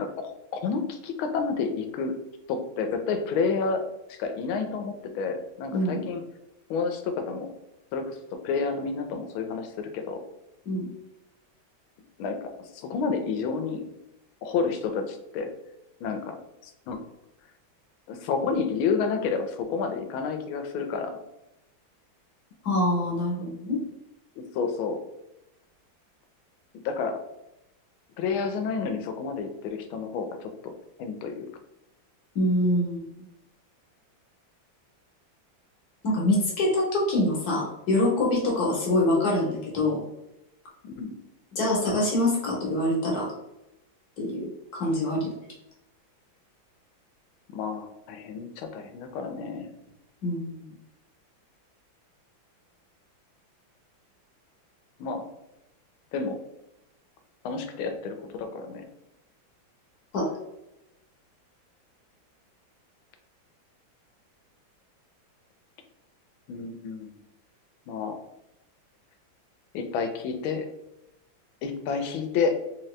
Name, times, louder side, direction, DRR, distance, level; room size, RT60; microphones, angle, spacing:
voice 1, 0.0-2.1 2.5-6.2 6.7-7.5 7.9-10.2 12.2-12.4 12.7-13.8 14.4-15.5 16.0-16.4 16.6-17.0 18.1-21.2 24.4-25.0 26.8-27.2 28.2-30.7 31.0-31.5 40.8-41.1 47.5-49.7 55.0-55.3 56.1-56.4 57.4-58.8 66.5-67.2 67.9-68.2 69.7-70.7 71.6-72.6, left 5 dB, 90° left, 7 dB, 1.4 m, -30 dB
voice 2, 5.7-6.0 10.7-10.9 22.6-23.8 32.3-33.1 36.0-40.0 41.5-43.3 44.2-45.3 50.2-50.7 60.1-60.3, left 1 dB, 55° left, -2 dB, 1.4 m, -25 dB
3.8 x 2.8 x 3.1 m, 0.89 s
omnidirectional pair, 2.2 m